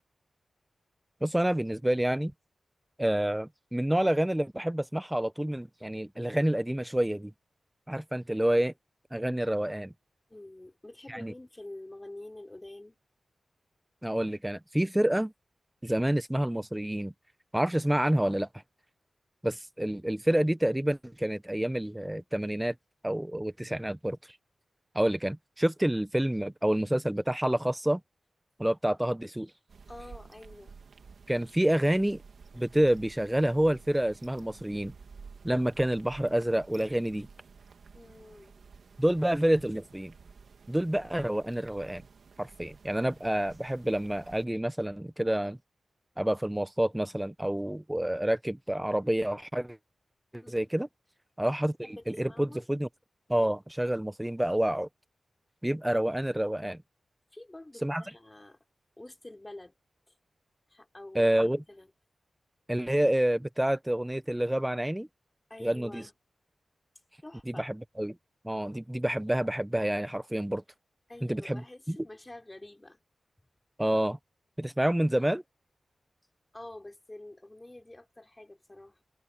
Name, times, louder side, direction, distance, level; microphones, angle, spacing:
voice 1, 1.2-2.3 3.0-7.3 7.9-8.7 9.1-9.9 11.1-11.3 14.0-15.3 15.8-17.1 17.5-18.5 19.4-22.7 23.0-24.2 24.9-28.0 28.6-29.5 31.3-32.2 32.5-34.9 35.4-37.3 39.0-40.1 40.7-42.0 42.4-45.6 46.2-49.8 50.3-50.9 51.4-52.9 53.3-54.9 55.6-56.8 57.8-58.0 61.1-61.6 62.7-65.1 65.6-66.0 67.6-68.2 68.4-70.6 71.2-71.6 71.9-72.0 73.8-74.2 74.6-75.4, right 1 dB, 10° right, 1.3 m, -28 dB
voice 2, 10.3-13.0 29.9-30.7 37.9-38.6 50.4-50.7 51.8-52.6 57.3-58.6 59.0-59.8 60.1-60.2 60.7-61.3 61.7-61.9 65.5-66.1 67.2-67.7 71.1-73.0 76.5-79.0, left 1 dB, 20° left, 4.9 m, -47 dB
sound 1, 29.7-44.4, right 5 dB, 75° right, 2.3 m, -53 dB
cardioid pair, 55°, 0 cm